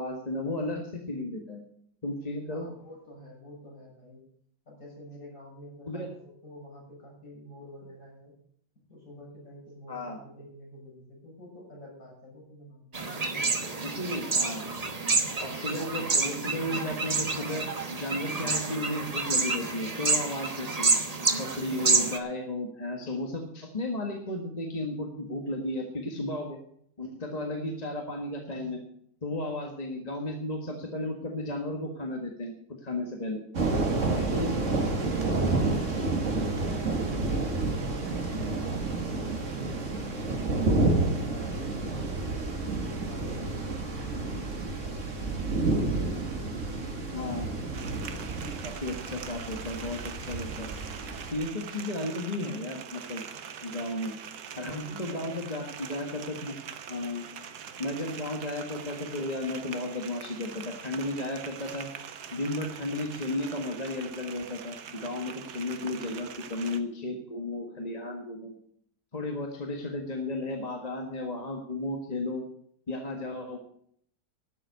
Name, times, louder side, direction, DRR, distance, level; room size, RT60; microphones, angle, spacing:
voice 1, 0.0-1.6 2.0-2.7 5.9-6.1 9.9-10.2 13.8-14.6 15.4-21.0 21.3-26.6 27.0-28.8 29.2-32.5 32.8-33.4 34.2-34.5 47.1-47.5 48.6-50.7 51.3-53.2 53.6-54.1 54.6-56.6 56.9-57.2 57.8-61.9 62.3-68.5 69.1-72.4 72.9-73.6, left 1 dB, 25° left, 2 dB, 1.5 m, -34 dB
voice 2, 2.5-4.2 4.7-8.3 8.9-14.2 15.3-16.7 34.0-36.3 36.7-40.3 40.8-47.1 48.8-49.1 54.6-56.1, left 1 dB, 50° left, -4 dB, 7.3 m, -48 dB
sound 1, 12.9-22.2, right 3 dB, 25° right, 1.0 m, -28 dB
sound 2, 33.5-51.3, right 3 dB, 45° right, 2.1 m, -30 dB
sound 3, 47.7-66.8, right 8 dB, 65° right, 1.5 m, -43 dB
12.0 x 7.5 x 8.3 m, 0.66 s
omnidirectional pair, 1.9 m